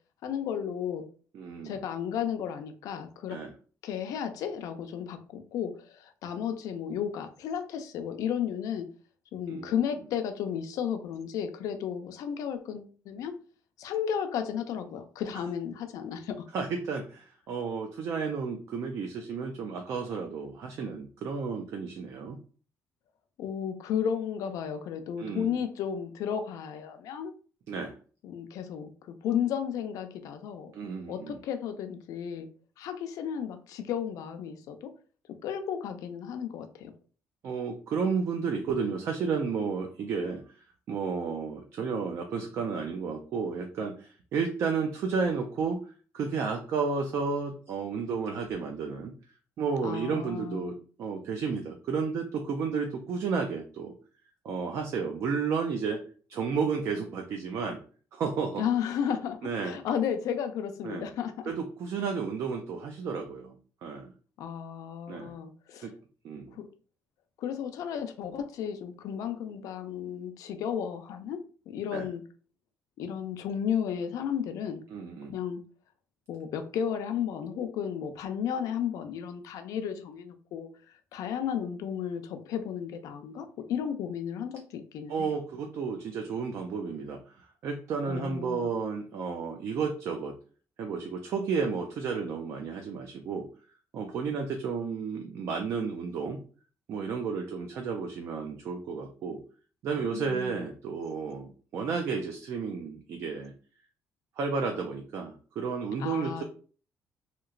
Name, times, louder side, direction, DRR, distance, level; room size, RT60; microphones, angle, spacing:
voice 1, 0.2-1.1 1.6-3.4 3.8-8.9 9.3-13.3 13.8-16.5 23.4-27.3 28.2-30.7 31.1-32.5 32.8-34.9 35.4-36.9 49.8-50.8 58.6-61.3 64.4-65.9 66.5-66.7 67.4-71.4 71.7-72.2 73.0-74.8 75.3-75.6 76.3-80.7 81.1-85.3 88.1-88.7 100.1-100.7 106.0-106.4, left 8 dB, 75° left, 8 dB, 0.5 m, -33 dB
voice 2, 1.3-1.8 3.3-3.5 9.5-9.7 16.5-22.4 25.2-25.6 27.7-27.9 30.7-31.4 37.4-40.6 40.9-49.1 49.6-53.9 54.4-56.0 56.3-57.8 58.1-58.6 59.4-59.8 60.8-61.1 61.5-64.1 65.1-65.4 65.8-65.9 66.2-66.6 71.9-72.1 74.9-75.3 85.1-90.4 90.8-93.5 93.9-96.4 96.9-99.4 99.8-103.5 104.4-106.4, right 5 dB, 55° right, 4 dB, 0.4 m, -32 dB
2.9 x 2.8 x 2.4 m, 0.40 s
cardioid pair, 165°, 6 cm